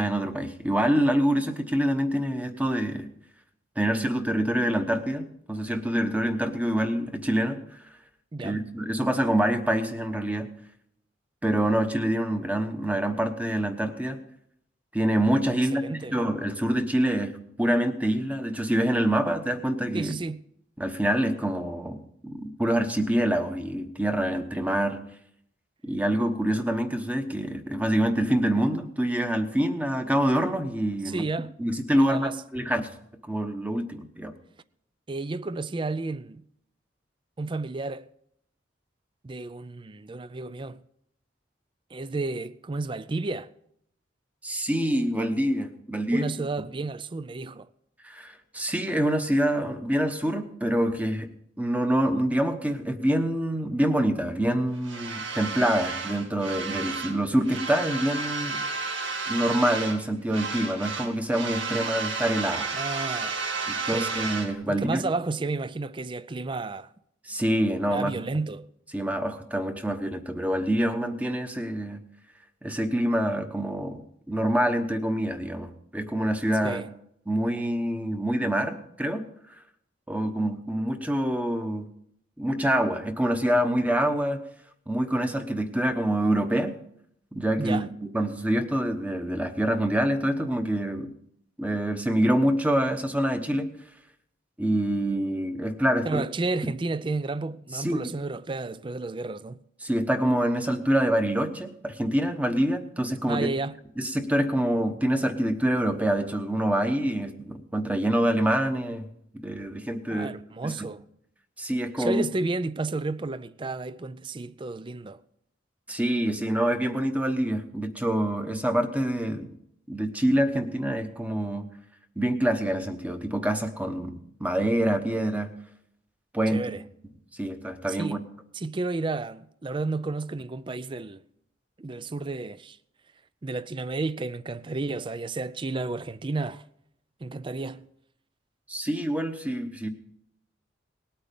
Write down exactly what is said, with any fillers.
en otro país. Igual algo curioso es que Chile también tiene esto de tener cierto territorio de la Antártida, entonces cierto territorio antártico igual es chileno. Eh, Ya. Eso pasa con varios países en realidad, pero no, Chile tiene un gran, una gran parte de la Antártida, tiene muchas islas, de Excelente. hecho el sur de Chile es puramente isla, de hecho si ves en el mapa te das cuenta Sí, sí, que sí. al final es como puros archipiélagos y tierra entre mar. Y algo curioso también que sucede es que es básicamente el fin del mundo. Tú llegas al fin a Cabo de Hornos y no, Sí, ya. no existe lugar Nada más más. lejano. Es como lo último, digamos. Eh, yo conocí a alguien, un familiar de un, de un amigo mío. Es de, ¿cómo es? Valdivia. Sí, Valdivia. Valdivia. Una ciudad bien al sur, me dijo. Sí, es una ciudad bien al sur, pero que no, no, digamos que es bien, bien bonita, bien templada dentro de, de lo sur que está, es bien normal en el sentido del clima, no es como que sea muy extrema de estar helada. Ah, eh, Entonces, porque Valdivia, más abajo sí me imagino que es ya clima sí, no, más más, violento. sí, más abajo está mucho más violento, pero Valdivia aún mantiene ese, ese clima como normal, entre comillas, digamos. Es como una ciudad Sí. muy, muy de mar, creo, o con mucho, mucha agua. Es como una ciudad muy de agua, muy con esa arquitectura como europea, ya que Ya. cuando sucedió esto de, de- de las guerras mundiales, todo esto, como que eh, se migró mucho a esa zona de Chile. Y es claro, esto, Claro, Chile y Argentina tienen gran, po- gran sí, población europea después de las guerras, ¿no? sí, está como en esa altura de Bariloche, Argentina, Valdivia. Entonces, como Ah, ya, que ya. ese sector es como, tiene esa arquitectura europea. De hecho, uno va ahí y encuentra lleno de alemanes, de, de gente Ah, de... hermoso. Sí, es Si ahorita como... estoy viendo y pasa el río por la mitad, hay puentecitos, lindo. Sí, sí, no, es bien bonito Valdivia. De hecho, esa parte de, de Chile, Argentina, es como bien clásica en ese sentido. Tipo casas con madera, piedra, puentes. Chévere. Sí, está, está bien bueno. Sí, sí quiero ir a... La verdad no conozco ningún país del, del sur de, de Latinoamérica y me encantaría, o sea, ya sea Chile o Argentina, me encantaría. Sí, igual, sí, sí.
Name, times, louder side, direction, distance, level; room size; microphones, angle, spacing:
voice 1, 0.0-3.1 3.8-7.8 8.4-10.5 11.4-14.3 14.9-20.1 20.8-25.0 25.8-31.2 31.6-32.9 33.2-34.3 44.4-46.3 48.0-51.3 51.6-58.6 59.3-62.7 63.7-65.0 67.3-68.2 68.9-72.0 72.6-76.8 77.3-79.2 80.1-81.9 82.4-84.4 84.9-86.8 87.3-87.9 88.1-91.1 91.6-93.7 94.6-96.2 97.7-98.0 99.8-103.5 104.0-109.1 109.4-110.3 110.6-110.7 111.6-112.2 115.9-119.5 119.9-121.6 122.2-125.5 126.3-126.7 127.3-128.2 138.7-139.9, right 1 dB, 10° right, 1.0 m, -26 dB
voice 2, 15.7-16.2 19.9-20.4 31.0-31.6 31.9-32.4 35.1-36.4 37.4-38.1 39.2-40.8 41.9-43.5 46.1-47.7 62.7-63.4 63.9-64.2 64.7-66.9 67.9-68.7 76.6-76.9 87.6-87.9 96.0-99.6 103.3-103.8 110.1-111.0 112.0-115.2 126.5-126.8 127.9-128.2 128.5-131.2 131.8-132.8 133.4-136.6 137.2-137.9, right 3 dB, 25° right, 0.4 m, -32 dB
sound 1, 54.8-57.2 57.4-60.0 60.3-64.5, right 4 dB, 85° right, 1.9 m, -32 dB
19.0 x 8.8 x 5.3 m
head